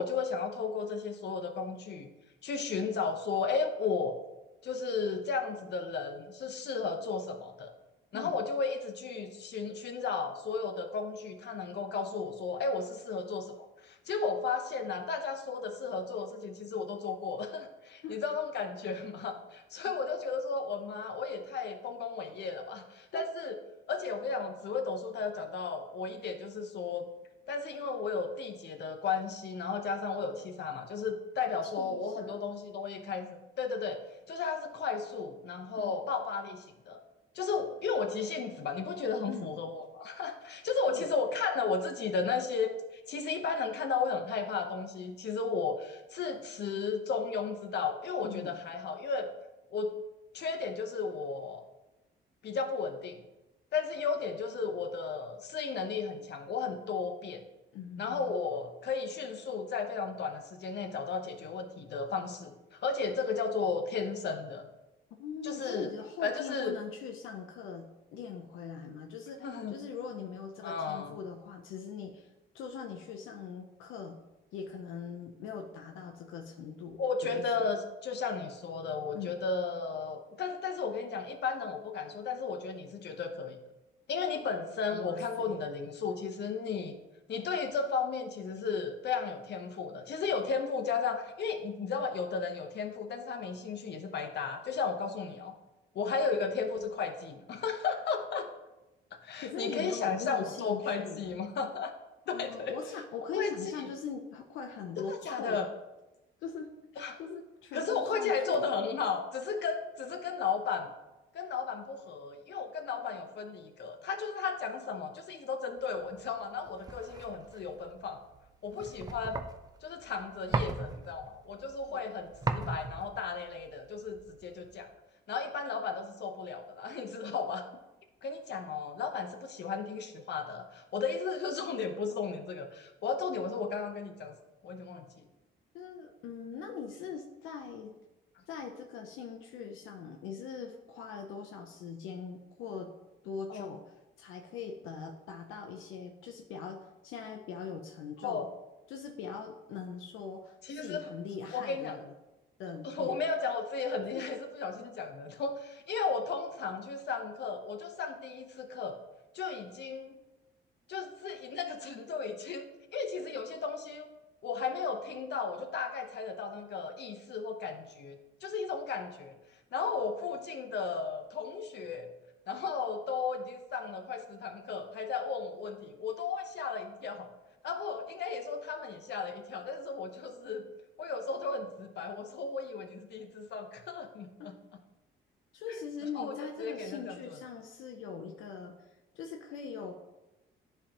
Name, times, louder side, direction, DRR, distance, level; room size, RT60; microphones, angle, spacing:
voice 1, 0.0-2.1 2.4-4.2 4.6-7.7 8.1-23.5 23.9-27.1 27.5-34.0 34.3-37.0 37.3-49.3 49.7-49.9 50.3-51.6 52.4-53.2 53.7-57.4 58.0-64.7 65.4-65.9 66.2-66.7 69.4-69.7 70.6-71.2 77.0-83.6 84.1-86.9 87.3-95.5 95.9-98.5 99.2-101.9 102.3-102.7 103.2-103.9 105.0-105.7 107.0-107.2 107.7-110.9 111.3-118.2 118.6-119.5 119.8-124.9 125.3-127.6 128.2-134.3 134.6-135.2 143.5-143.7 148.2-148.5 150.6-151.0 151.5-152.0 152.8-158.9 159.3-160.1 160.9-162.6 162.9-164.1 164.4-169.4 169.7-172.1 172.5-177.3 177.6-180.7 181.0-184.6 186.1-187.4, left 5 dB, 60° left, 4 dB, 0.8 m, -34 dB
voice 2, 31.8-32.4 35.8-36.0 39.3-39.5 40.9-41.1 48.2-48.5 57.7-58.4 65.2-74.2 74.5-77.5 79.1-79.3 84.9-85.5 99.4-101.3 102.3-105.6 106.4-108.7 113.1-113.2 118.7-119.1 121.9-122.0 135.7-137.9 138.5-142.9 143.2-143.8 144.2-148.5 148.9-152.1 152.6-153.1 154.1-154.2 184.4-184.5 185.5-188.9 189.1-189.9, left 6 dB, 90° left, 2 dB, 0.6 m, -42 dB
sound 1, 116.0-124.9, right 3 dB, 20° right, 0.4 m, -39 dB
9.9 x 3.3 x 2.9 m, 1.0 s
cardioid pair, 90°, 20 cm